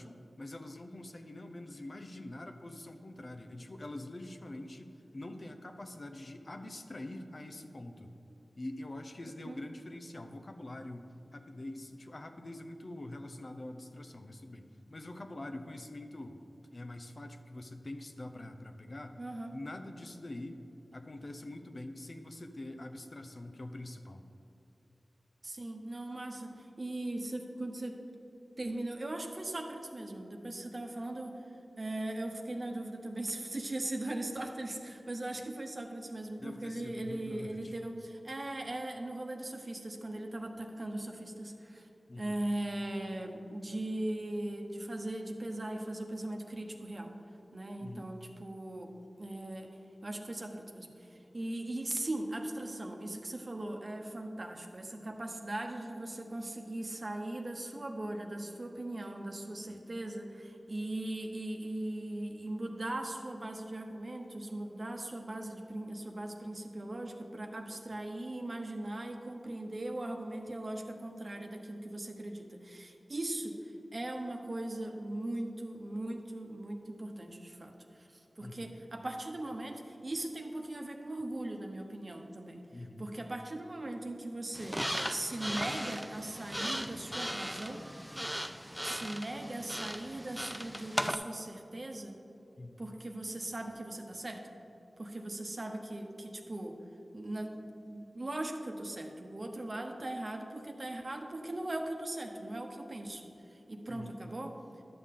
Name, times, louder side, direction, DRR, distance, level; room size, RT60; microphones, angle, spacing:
voice 1, 0.0-8.1 8.6-16.4 16.7-19.2 19.5-20.6 20.9-24.3 36.4-37.8 42.1-42.4 47.8-48.1 78.4-78.7 82.7-83.1 92.6-92.8 103.9-104.2, left 1 dB, 55° left, 6 dB, 0.6 m, -45 dB
voice 2, 19.2-19.5 25.4-28.0 28.6-31.4 31.8-41.9 42.2-47.1 47.5-48.9 49.2-49.8 50.0-87.9 88.8-92.2 92.8-94.4 95.0-96.8 97.1-104.6, right 1 dB, 50° right, 3 dB, 0.9 m, -39 dB
sound 1, 84.5-91.2, equal, 5° right, 0.4 m, -37 dB
11.5 x 6.7 x 3.7 m, 2.7 s
wide cardioid pair, 50°, 0 cm